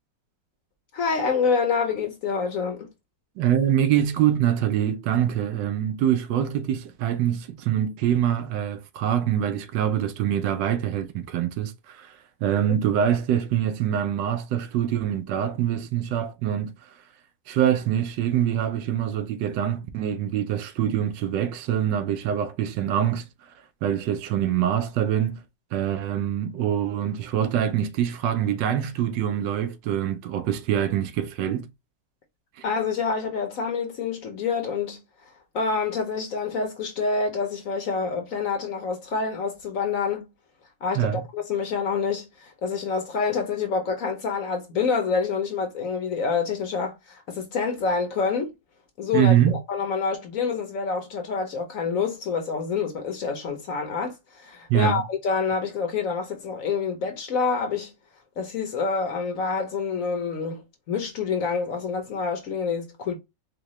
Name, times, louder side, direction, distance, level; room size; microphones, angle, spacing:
voice 1, 0.9-2.9 12.7-12.8 32.6-35.0 35.5-40.3 40.8-48.5 49.0-57.9 58.4-63.2, left 5 dB, 60° left, 1.0 m, -27 dB
voice 2, 3.4-16.9 17.5-23.3 23.8-25.4 25.7-31.7 40.9-41.2 49.1-49.6 54.7-55.0, right 10 dB, 85° right, 1.3 m, -24 dB
4.7 x 2.2 x 3.0 m
omnidirectional pair, 2.0 m